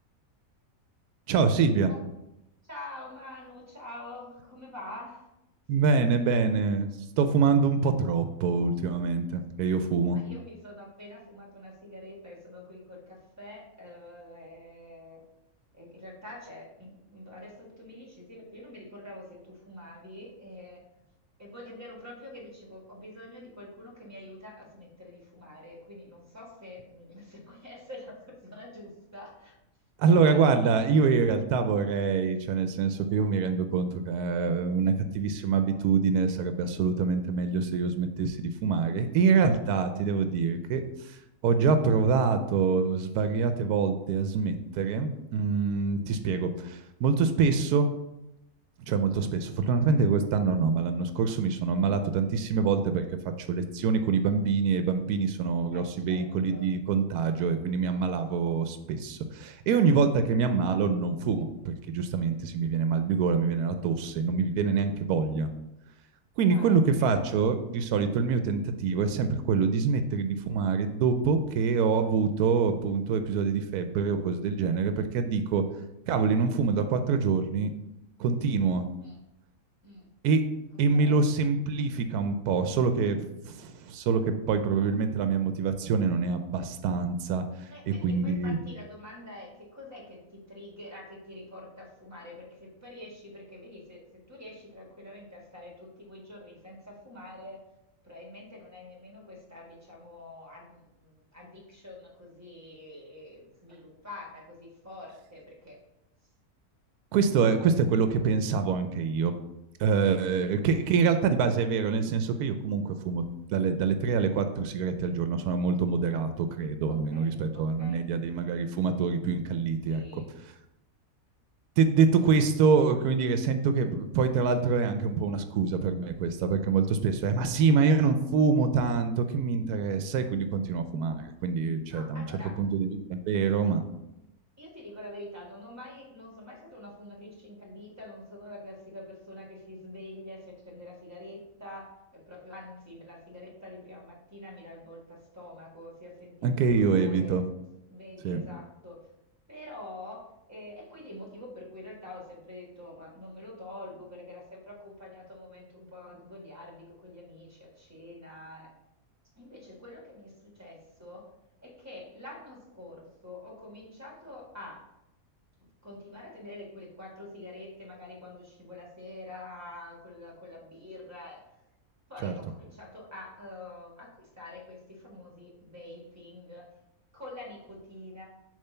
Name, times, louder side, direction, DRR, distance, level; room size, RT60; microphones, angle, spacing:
voice 1, 1.3-1.9 5.7-6.9 7.2-10.2 30.0-41.2 41.4-47.9 48.9-53.1 53.4-65.5 66.4-75.6 76.1-77.7 78.2-78.9 80.2-80.4 80.8-83.2 83.4-88.6 107.1-109.3 109.8-113.2 113.5-120.0 121.8-132.2 132.6-133.8 146.4-147.4 148.2-148.4 172.2-172.3, right 5 dB, 85° right, 9 dB, 1.1 m, -25 dB
voice 2, 2.6-5.3 9.4-9.5 10.1-15.2 15.7-20.8 21.4-29.6 30.1-30.4 55.7-56.7 58.2-58.4 66.5-67.5 79.0-79.2 79.8-80.1 80.9-81.3 87.7-94.0 94.3-97.6 98.0-105.8 116.8-118.0 119.9-120.3 131.9-132.5 134.6-147.4 147.9-149.0 149.5-158.7 159.3-161.3 161.6-164.9 165.8-171.4 172.1-176.7 177.1-178.2, left 1 dB, 10° right, -2 dB, 1.7 m, -46 dB
6.7 x 3.3 x 5.5 m, 0.88 s
omnidirectional pair, 1.6 m